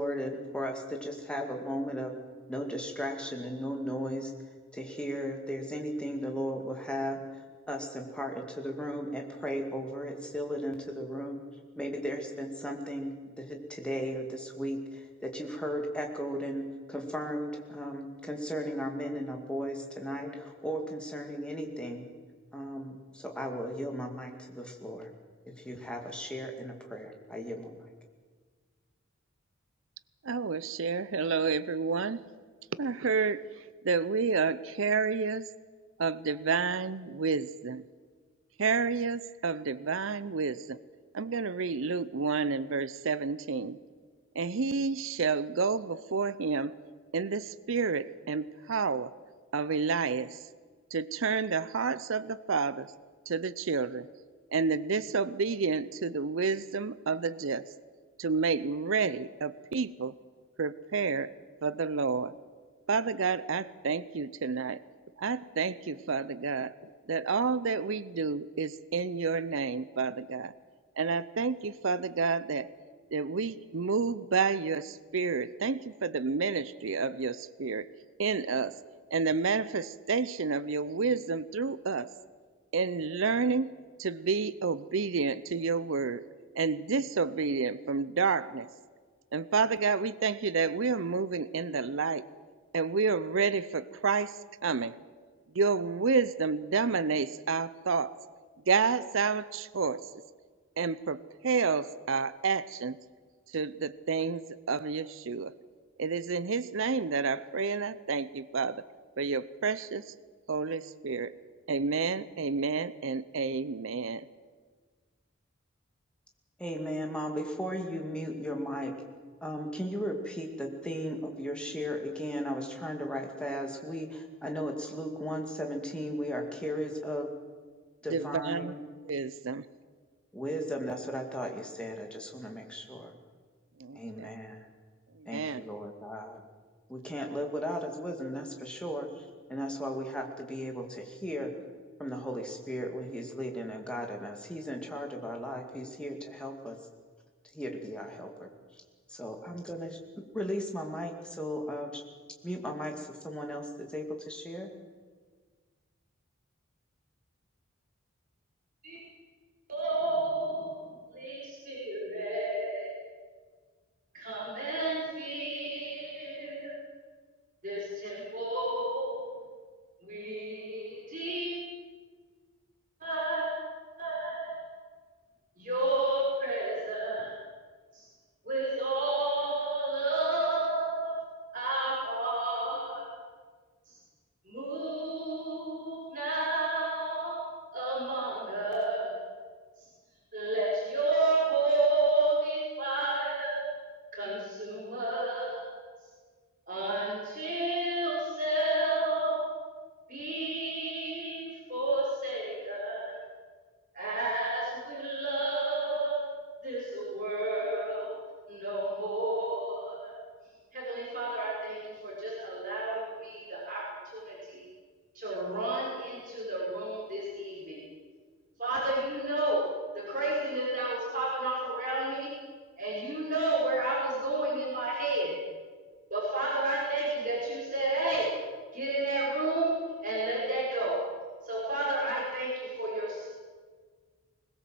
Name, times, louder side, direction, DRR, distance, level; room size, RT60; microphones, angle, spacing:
voice 1, 0.0-2.2 2.5-4.3 4.7-11.4 11.8-22.1 22.5-25.1 25.5-27.8 116.6-119.0 119.4-127.3 128.0-128.8 130.3-133.1 133.9-134.7 135.3-136.4 136.9-141.5 142.0-146.8 147.5-148.5 149.1-152.0 152.4-154.7, equal, 5° left, 2 dB, 2.3 m, -36 dB
voice 2, 30.2-32.3 32.8-35.5 36.0-37.8 38.6-40.8 41.1-43.8 44.3-46.8 47.1-49.1 49.5-50.5 50.9-52.9 53.3-54.1 54.5-57.7 58.2-60.2 60.6-61.3 61.6-62.4 62.9-64.8 65.2-70.5 71.0-72.7 73.1-77.9 78.2-78.8 79.1-82.1 82.7-83.7 84.0-86.2 86.5-88.7 89.3-92.3 92.7-95.0 95.5-98.2 98.7-100.1 100.8-103.0 103.5-105.5 106.0-108.8 109.2-110.1 110.5-111.3 111.7-114.3 128.1-128.7 129.0-129.7 133.8-134.3 135.1-135.6, right 5 dB, 75° right, 17 dB, 0.7 m, -30 dB
voice 3, 159.7-162.9 164.1-166.8 167.6-169.5 170.0-171.6 173.0-173.5 174.0-174.6 175.6-177.4 177.9-178.1 178.4-181.2 181.5-183.0 183.9-184.0 184.4-187.4 187.7-189.2 189.8-189.9 190.3-193.7 194.1-195.7 196.7-199.4 200.1-203.1 203.9-206.2 206.6-208.1 208.5-210.1 210.7-214.6 215.1-217.8 218.6-219.6 219.9-222.3 222.8-225.3 226.1-228.3 228.7-229.7 230.0-231.0 231.4-233.3, right 2 dB, 40° right, -5 dB, 5.6 m, -31 dB
21.0 x 20.5 x 7.8 m, 1.5 s
head